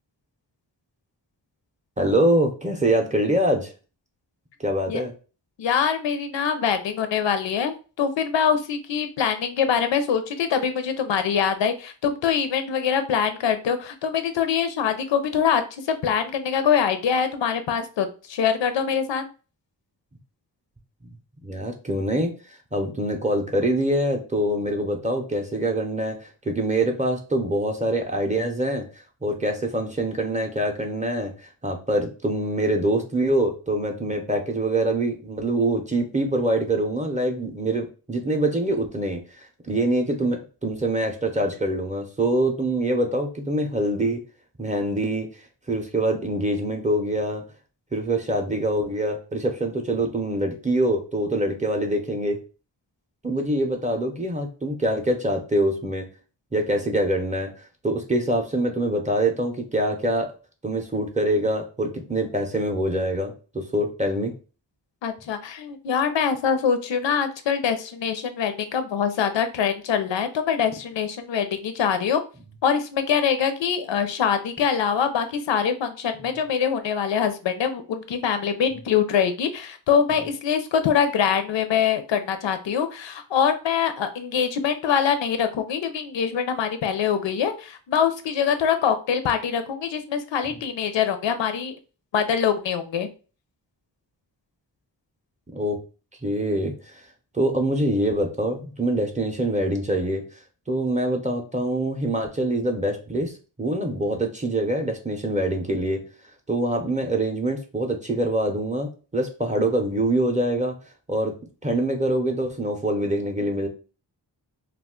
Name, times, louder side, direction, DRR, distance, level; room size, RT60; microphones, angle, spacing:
voice 1, 2.0-3.7 4.6-5.1 21.0-21.1 21.4-22.3 22.7-28.9 29.2-44.2 44.6-45.3 45.7-47.4 47.9-52.4 53.2-56.1 56.5-57.5 57.8-60.3 60.6-64.3 90.5-90.6 95.5-95.8 96.2-97.0 97.3-100.2 100.7-106.0 106.5-110.8 111.1-111.4 111.6-113.7, right 1 dB, 20° right, 2 dB, 0.5 m, -24 dB
voice 2, 5.6-19.3 65.0-72.2 72.6-91.7 92.1-93.1, left 7 dB, 85° left, 9 dB, 0.5 m, -24 dB
2.4 x 2.2 x 3.6 m, 0.36 s
wide cardioid pair, 115°, 43 cm